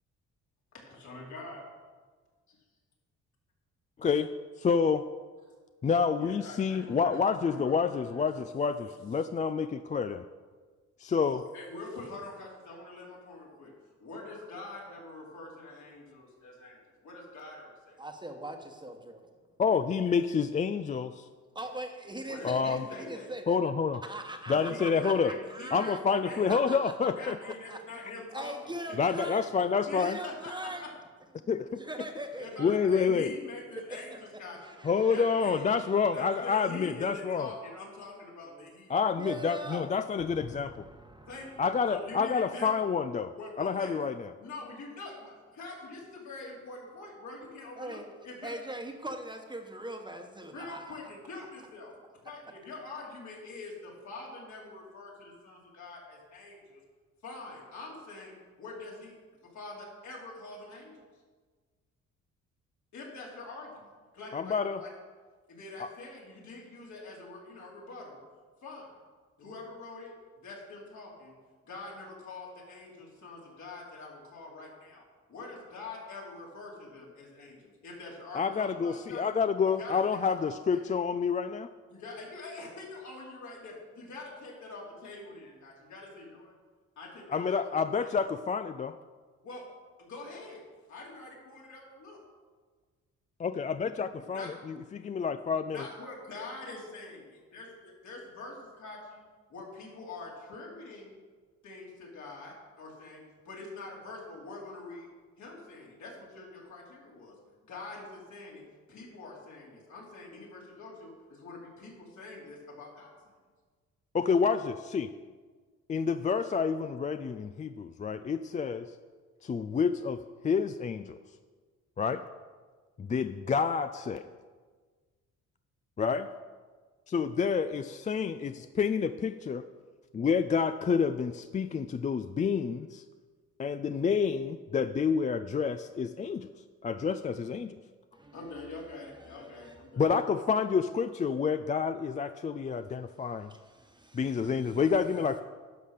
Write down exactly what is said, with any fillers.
Son of God. Okay, so now we see, watch, watch this though, watch this, watch this, watch this. Let's now make it clear then. So, hey, real quick, hold on, I want to let my point real quick. Where does God ever refer to the angels as angels? Where does God ever say? I said, watch yourself, Joe. Oh, he makes his angels. Oh, wait, he didn't say um, that. He didn't say hold on, hold on. God didn't say that, hold on. I'm going to find the clip. Hold on. that, that, that's fine, that's fine. wait, wait, wait. Hold on, that's wrong. I, I admit, that's wrong. I admit that no, that's not a good example. I gotta, I gotta find one though. I don't have it right now. No, but you know, this is a very important point, bro. You can't. Hey, hey Jay, he quoted that scripture real fast too. Real quick and kill yourself. If your argument is the Father never referred to the sons of God as angels, fine. I'm saying, where does he, the Father, ever call them angels? If that's your argument. Like, I'm about like, to. Like, if it that saying, you did use it as a you know rebuttal. Fine. Whoever wrote it, that's them talking. God never called the angels sons of God that I will call right now. Where does God ever refer to them as angels? If that's your argument, I gotta go see. I gotta go. Gotta I don't have the scripture on me right now. You got it on you right there. You gotta take that off the table. Then, guys. You gotta say, you know what? I take. I mean, I, I bet you I could find it though. Well, go ahead. I didn't already pull it up. Look. Okay, I bet you I can find now, it. If you give me like five minutes. That's what God is saying. There's, there's verses, Kachi, where people are attributing things to God or saying, but it's not a verse, but we're going to read him saying it. That's what your, your criteria was. God isn't saying it. People are saying this. I'm saying any verse you go to, there's going to be people saying this about God. Okay, watch this. See, in the verse I even read you in Hebrews, right, it says, to which of his angels, right, did God say? Right? So there is saying, it's painting a picture where God could have been speaking to those beings, and the name that they were addressed is angels, addressed as his angels. I'm done. Okay. Okay. But I could find you a scripture where God is actually identifying beings as angels. But you gotta give me like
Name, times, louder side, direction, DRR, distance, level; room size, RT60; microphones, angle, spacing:
voice 1, 0.9-1.6 2.5-2.6 6.2-7.8 8.1-8.2 11.5-13.7 14.0-18.0 22.2-23.3 24.5-26.7 27.1-28.5 28.9-29.0 29.9-30.9 32.4-34.8 35.1-35.8 36.1-39.1 41.2-41.6 41.9-42.9 43.4-43.9 44.4-48.5 50.5-51.9 52.2-56.8 57.2-61.0 62.9-64.9 65.5-68.2 68.6-68.9 69.4-71.4 71.6-75.0 75.3-79.2 79.8-80.8 81.9-86.6 87.0-88.2 89.4-89.6 90.0-90.6 90.9-92.2 94.2-94.5 95.7-97.2 97.5-99.2 99.5-101.1 101.6-105.1 105.4-107.4 107.6-108.6 108.9-113.1 138.3-140.0, left 3 dB, 70° left, -3 dB, 3.6 m, -45 dB
voice 2, 4.6-5.0 5.8-10.2 11.0-11.4 19.6-21.3 22.4-22.8 23.5-24.0 24.5-25.3 25.7-27.4 29.0-30.2 31.5-31.8 32.6-33.3 34.8-37.5 38.9-40.9 41.6-43.3 43.6-44.3 64.3-64.8 65.8-65.9 78.3-81.7 87.3-89.0 93.4-95.9 114.1-115.1 115.9-118.9 119.4-121.1 122.0-122.2 123.0-124.3 126.0-126.3 127.1-129.6 130.1-133.0 133.6-136.5 136.8-137.7 140.0-143.5 144.1-145.4, left 6 dB, 25° left, 10 dB, 0.3 m, -28 dB
voice 3, 18.0-19.3 21.5-23.6 24.0-25.1 25.5-26.0 26.3-27.8 28.3-29.5 30.0-30.9 31.4-31.5 31.8-32.7 33.9-34.2 34.6-36.6 38.5-38.7 39.2-39.9 40.3-41.6 47.8-48.1 48.4-51.0 138.1-138.4 139.4-139.8 143.5-144.8, right 1 dB, 15° right, 4 dB, 1.2 m, -42 dB
11.0 x 5.7 x 6.5 m, 1.5 s
cardioid pair, 90°, 30 cm